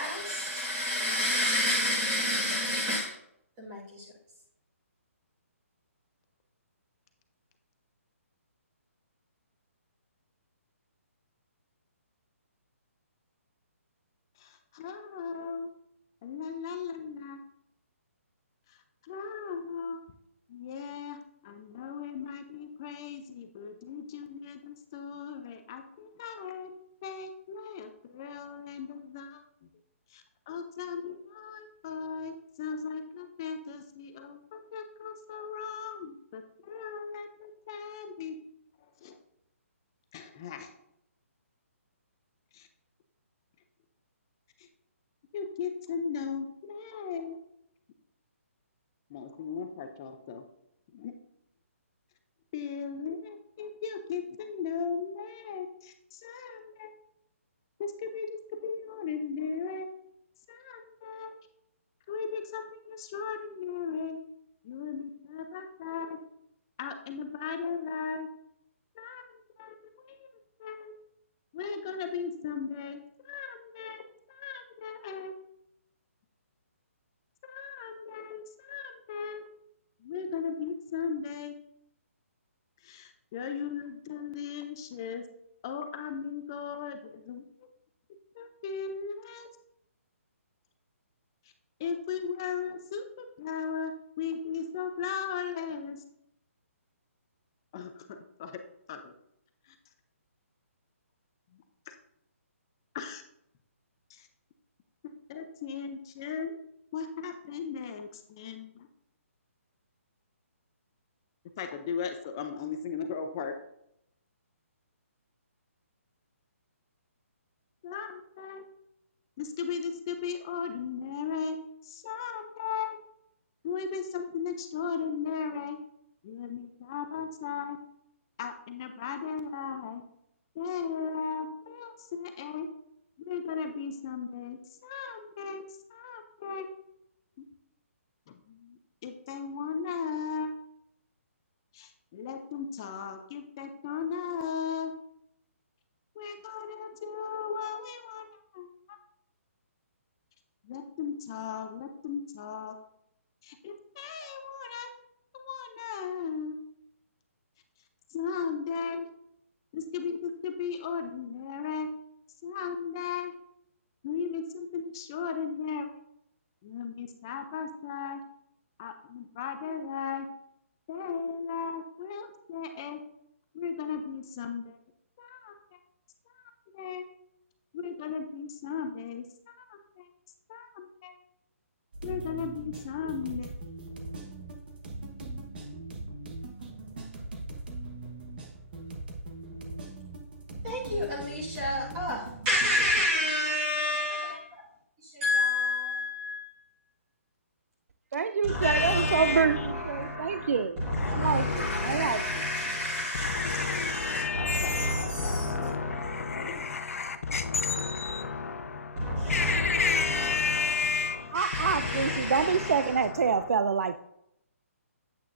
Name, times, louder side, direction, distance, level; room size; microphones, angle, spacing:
voice 1, 0.0-3.1 3.6-4.0 190.6-194.6 195.0-196.5 198.4-206.7 209.0-213.0, left 1 dB, 15° right, 1.6 m, -30 dB
voice 2, 14.4-15.7 16.2-17.4 18.7-18.8 19.0-20.0 20.5-26.7 27.0-29.7 30.1-38.4 39.0-39.2 40.1-40.8 42.5-42.7 44.6-44.7 45.3-47.4 49.1-50.4 50.9-51.2 52.5-56.9 57.8-59.9 60.5-61.4 62.1-64.2 64.6-66.2 66.8-68.3 69.0-70.3 70.6-70.9 71.5-73.0 73.2-74.0 74.3-75.3 77.4-79.4 80.0-81.5 82.8-85.2 85.6-87.7 88.3-89.5 91.8-96.0 97.7-98.6 98.9-99.1 99.7-99.8 101.5-101.9 102.9-103.2 104.1-104.3 105.0-106.5 106.9-108.9 111.6-113.6 117.8-118.6 119.4-123.0 123.6-125.8 126.2-127.8 128.4-130.0 130.5-132.7 133.2-135.6 135.9-136.7 137.4-137.5 138.3-140.5 141.7-144.9 146.2-149.0 150.6-152.8 153.4-154.9 155.3-156.6 158.1-159.1 159.7-161.9 162.4-163.3 164.0-165.9 166.6-168.2 168.8-170.3 170.9-173.0 173.5-174.8 175.2-175.8 176.3-177.0 177.7-180.1 180.5-181.2 182.0-183.5 204.4-205.7 206.2-206.7, left 6 dB, 15° left, 0.4 m, -37 dB
sound 1, 181.9-193.0, right 2 dB, 40° right, 1.1 m, -40 dB
voice 3, 198.1-200.8 201.1-202.2 211.3-214.0, right 6 dB, 80° right, 0.4 m, -27 dB
voice 4, 198.6-199.6 200.9-213.5, left 5 dB, 70° left, 0.8 m, -31 dB
8.3 x 8.3 x 2.5 m
hypercardioid pair, 175°, 8 cm